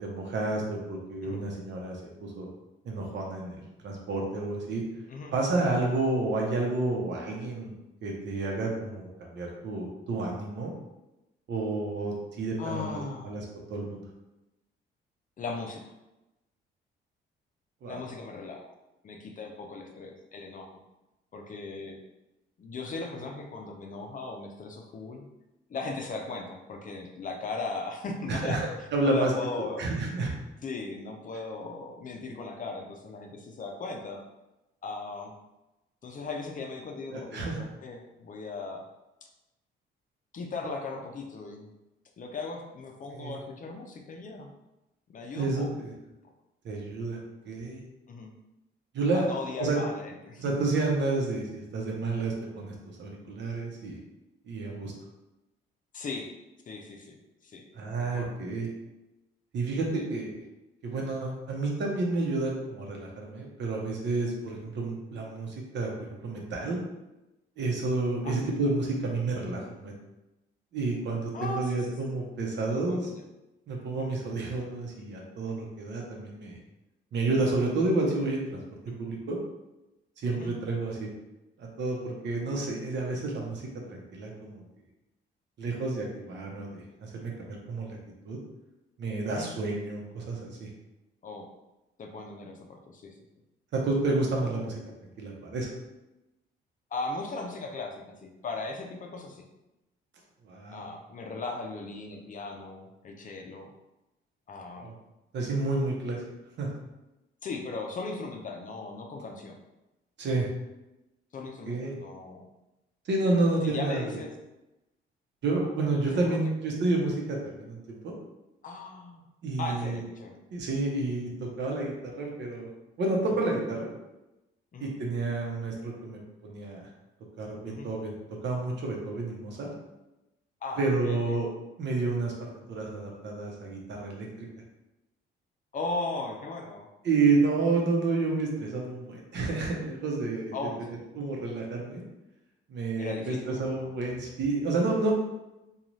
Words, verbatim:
te mojaste, porque una señora se puso enojona en el transporte o algo así, Ujú. ¿pasa algo o hay algo o alguien que te haga como cambiar tu tu ánimo? ¿O sí de plano no no Ah. hablas con todo el mundo? La música. La Guau. música me relaja, me quita un poco el estrés, el enojo, porque yo soy de las personas que cuando me enoja o me estreso full, la gente se da cuenta, porque la cara no la no Habla la más que tú. puedo sí, no puedo mentir con la cara, entonces la gente sí se da cuenta. Ah, entonces hay veces que ya me doy cuenta y digo como que no, ¿sabes qué? Voy a quitar la cara un poquito y lo que hago es me pongo a Sí. escuchar música y ya, me ayuda un Eso poco. te te ayuda, okey. Ujú. Yo A la no o odiar sea más a la gente. o sea, tú sí andas y si estás de malas, te pones tus auriculares y y a gusto. Sí, sí, sí, sí, sí, Ah, mejor. okey. Y fíjate que que bueno, a mí también me ayuda como a relajarme, pero a veces, por ejemplo, mm, la música, por ejemplo, metal, eso ese Ajá. tipo de música a mí me relaja un buen. Y cuando Ah, tengo sí, días sí, sí. como Puede pesados, ser. me pongo mis audífonos y a todo lo que da también me me ayuda, sobre todo igual si voy en transporte público, siempre Ujú. traigo así a todo, porque no sé, a veces la música tranquila como que lejos de activarme o de hacerme cambiar como la actitud, me da sueño, cosas así. Oh, te puedo entender esa parte, sí, sí, sí. O sea, ¿tú te gusta más la música tranquila para eso? Ah, me gusta la música clásica, sí, para ese tipo de cosas sí. Guau. Ah, me relaja el violín, el piano, el cello, ah Oh, así muy, muy clásico. Sí, pero solo instrumental, no no con canción. Sí. Solo instrumental, Okey. no Sí, no no no si tiene ya me nada de dices Yo, bueno, yo también, yo estudié música también un tiempo ¡Ah! Ah, ¿en serio? y Qué chévere. y sí, y tocaba la guitarra, pero bueno, toco la guitarra y Ujú. tenía un maestro que me ponía a tocar Ujú. Beethoven, tocaba mucho Beethoven y Mozart, Ah, okey, okey. pero me dio unas partituras adaptadas a guitarra eléctrica. ¡Oh, qué bueno! Y no, no, no, yo me estresaba un buen, lejos de de Oh, tener sí. como relajarme, Era me me difícil, me estresaba un imagino. buen, sí, o sea, no no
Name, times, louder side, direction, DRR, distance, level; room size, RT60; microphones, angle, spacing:
voice 1, 0.0-2.5 2.8-4.8 5.3-7.7 8.0-10.7 11.5-14.0 17.8-18.1 28.3-28.6 28.9-29.3 29.6-30.3 37.1-37.6 43.1-43.4 45.4-45.9 46.6-47.2 47.5-47.8 48.9-49.3 49.6-49.8 50.4-54.0 54.4-54.9 57.7-58.7 59.5-60.3 60.8-66.8 67.6-69.9 70.7-73.1 73.7-76.6 77.1-78.4 79.0-79.4 80.2-81.1 81.6-83.6 83.9-84.6 85.6-88.0 88.2-88.4 89.0-90.7 93.7-94.7 95.2-95.7 100.4-100.9 104.8-104.9 105.3-106.2 106.6-106.7 110.2-110.5 111.7-111.9 113.0-114.2 115.4-118.1 119.4-120.0 120.5-122.7 123.0-123.9 124.8-126.9 127.4-128.1 128.4-129.7 130.8-131.5 131.8-134.5 137.0-140.5 141.2-142.0 142.7-145.2, right 3 dB, 65° right, -1 dB, 0.8 m, -30 dB
voice 2, 12.6-13.4 15.4-15.8 17.9-18.7 19.0-20.8 21.3-22.0 22.6-25.3 25.7-28.6 29.0-29.8 30.6-34.2 34.8-35.3 36.0-38.8 40.3-41.7 42.2-44.5 45.1-45.7 48.1-48.3 49.1-50.5 55.9-56.3 56.7-57.7 58.0-58.4 59.9-60.1 66.6-66.8 68.2-68.5 71.3-71.8 72.7-73.2 74.0-74.2 78.9-79.0 80.3-80.5 89.3-89.5 91.2-91.5 92.0-93.2 96.9-97.9 98.2-99.5 100.7-103.7 104.5-104.9 107.4-109.6 111.3-112.5 113.6-114.3 116.0-116.4 118.6-119.2 119.6-120.4 124.7-124.9 127.7-127.9 130.6-131.4 135.7-136.9 140.5-141.0 143.0-143.9, left 3 dB, 40° left, 2 dB, 0.5 m, -38 dB
2.5 x 2.3 x 3.1 m, 0.96 s
cardioid pair, 90°, 20 cm